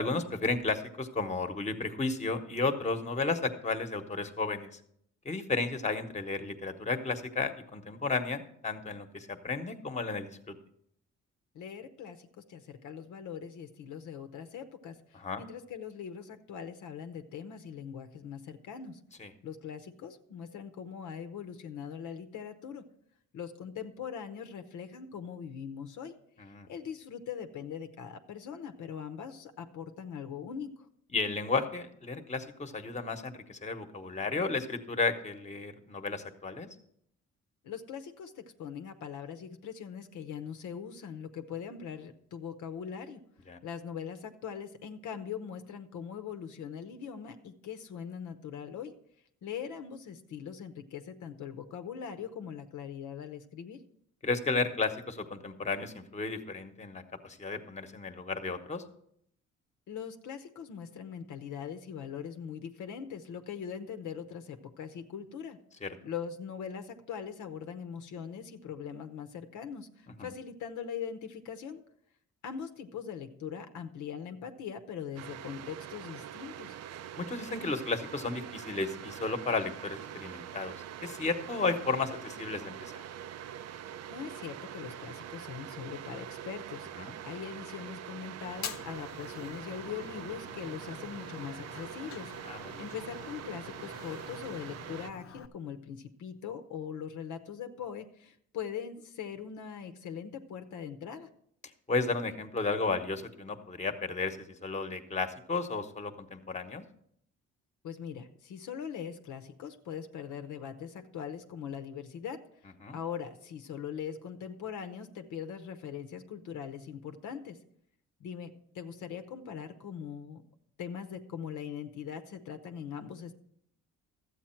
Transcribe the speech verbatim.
Algunos prefieren clásicos como Orgullo y Prejuicio y otros novelas actuales de autores jóvenes. ¿Qué diferencias hay entre leer literatura clásica y contemporánea, tanto en lo que se aprende como en el disfrute? Leer clásicos te acerca a los valores y estilos de otras épocas, Ajá, mientras que los libros actuales hablan de temas y lenguajes más cercanos. sí. Los clásicos muestran cómo ha evolucionado la literatura. Los contemporáneos reflejan cómo vivimos hoy. Mm. El disfrute depende de cada persona, pero ambas aportan algo único. ¿Y el lenguaje? ¿Leer clásicos ayuda más a enriquecer el vocabulario, la escritura, que leer novelas actuales? Los clásicos te exponen a palabras y expresiones que ya no se usan, lo que puede ampliar tu vocabulario. Ya. Las novelas actuales, en cambio, muestran cómo evoluciona el idioma y qué suena natural hoy. Leer ambos estilos enriquece tanto el vocabulario como la claridad al escribir. ¿Crees que leer clásicos o contemporáneos influye diferente en la capacidad de ponerse en el lugar de otros? Los clásicos muestran mentalidades y valores muy diferentes, lo que ayuda a entender otras épocas y cultura. Cierto. Las novelas actuales abordan emociones y problemas más cercanos, Ujú. facilitando la identificación. Ambos tipos de lectura amplían la empatía, pero desde contextos distintos. Muchos dicen que los clásicos son difíciles y solo para lectores experimentados. ¿Es cierto o hay formas accesibles de empezar? No es cierto que los clásicos sean solo para expertos. Ujú. Hay ediciones comentadas, adaptaciones y audiolibros que los hacen mucho más accesibles. Ah, muy bien. Empezar con clásicos cortos o de lectura ágil como El Principito o los relatos de Poe pueden ser una excelente puerta de entrada. ¿Puedes dar un ejemplo de algo valioso que uno podría perderse si solo lee clásicos o solo contemporáneos? Pues mira, si solo lees clásicos, puedes perder debates actuales como la diversidad. Ujú. Ahora, si solo lees contemporáneos, te pierdes referencias culturales importantes. Dime, ¿te gustaría comparar cómo temas de cómo la identidad se tratan en ambos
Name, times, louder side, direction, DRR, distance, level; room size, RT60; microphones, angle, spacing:
voice 1, 0.0-4.8 5.2-10.6 15.1-15.4 19.2-19.3 26.4-26.7 31.1-36.7 43.5-43.6 54.2-58.8 65.8-65.9 70.2-70.3 77.2-80.7 81.0-83.0 87.0-87.2 92.4-92.8 101.9-106.8 112.8-113.0, left 3 dB, 25° left, 8 dB, 1.1 m, -33 dB
voice 2, 11.5-19.0 19.4-22.8 23.3-26.2 26.7-30.9 37.6-43.2 43.6-49.0 49.4-53.8 59.9-65.6 66.0-71.8 72.4-76.7 84.1-101.3 107.8-112.4 112.9-117.6 118.2-120.4 120.8-123.3, left 7 dB, 80° left, 8 dB, 0.9 m, -41 dB
sound 1, 75.2-95.1, right 10 dB, 60° right, 0.5 m, -44 dB
Fire, 88.5-95.5, left 7 dB, 45° left, 0.7 m, -47 dB
12.5 x 8.2 x 4.4 m, 0.70 s
cardioid pair, 90°, 30 cm